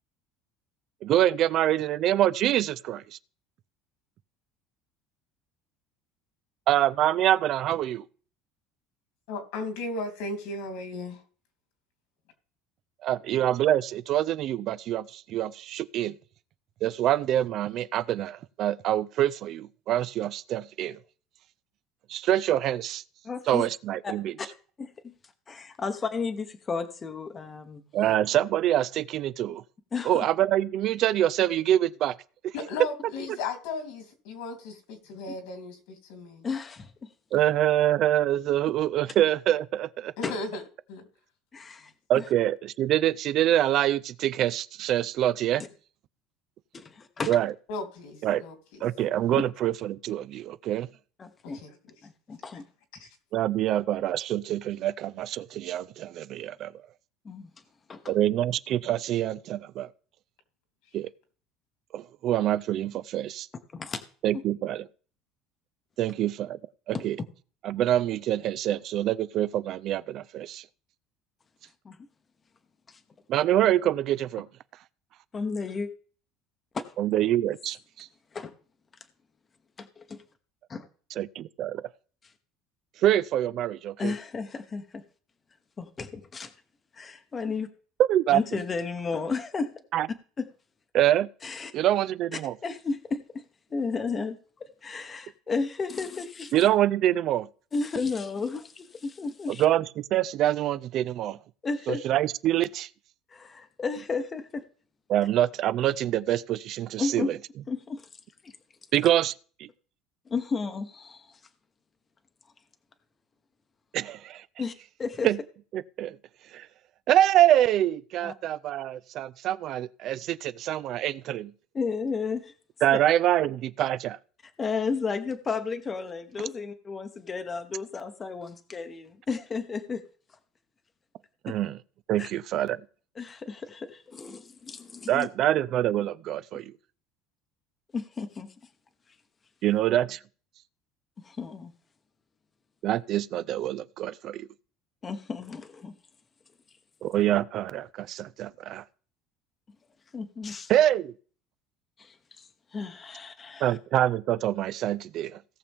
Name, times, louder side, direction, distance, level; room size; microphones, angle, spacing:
voice 1, 1.0-3.0 6.7-8.1 13.0-16.2 16.8-21.0 22.1-23.0 23.5-24.3 27.9-29.6 30.1-32.1 32.4-32.5 37.3-40.1 42.1-45.6 47.3-47.5 48.2-48.4 48.8-50.9 53.3-56.7 58.1-59.9 60.9-61.1 61.9-63.5 64.2-64.8 66.0-66.6 66.9-67.2 67.6-70.6 73.3-74.5 77.0-78.1 81.2-81.9 83.0-84.1 88.0-88.6 89.9-90.1 90.9-91.3 91.7-92.5 96.5-97.5 99.5-101.4 101.9-102.9 105.1-107.4 108.9-109.3 109.6-109.7 113.9-114.4 115.2-115.4 115.7-116.2 116.5-116.7 117.1-121.5 122.8-124.2 131.4-131.8 132.1-132.8 135.1-136.7 139.6-140.2 142.8-144.5 147.0-148.8 150.7-151.1 153.6-155.4, right 12 dB, 45° right, 0.4 m, -25 dB
voice 2, 9.3-11.2 32.5-36.4 40.2-40.6 40.9-41.0 47.7-48.5 51.4-51.7 53.0-53.1, left 3 dB, 80° left, 3.1 m, -36 dB
voice 3, 23.2-23.7 24.0-24.5 24.8-25.1 25.5-27.8 29.9-30.2 35.3-35.4 36.4-37.1 40.2-40.3 41.5-42.2 46.7-47.4 49.3-49.4 51.2-51.6 52.0-52.6 57.2-57.5 57.9-58.1 63.7-64.0 64.3-64.4 66.9-67.0 71.8-72.0 72.9-73.0 75.3-75.9 78.3-78.5 79.8-80.2 80.7-80.9 84.0-85.0 85.8-86.5 86.9-87.7 88.3-89.7 90.4-90.5 91.4-91.7 92.3-93.4 93.7-96.5 97.7-99.6 101.6-102.0 103.3-104.6 107.0-107.3 107.7-108.1 108.4-108.5 110.3-111.4 114.6-114.7 115.0-115.3 118.2-118.3 121.7-122.5 124.6-130.0 131.5-131.6 132.2-132.3 133.2-135.3 137.9-138.5 141.2-141.7 145.0-145.9 150.1-150.7 152.0-153.8, left 4 dB, 20° left, 0.9 m, -33 dB
17.5 x 6.8 x 3.5 m
cardioid pair, 155°, 0 cm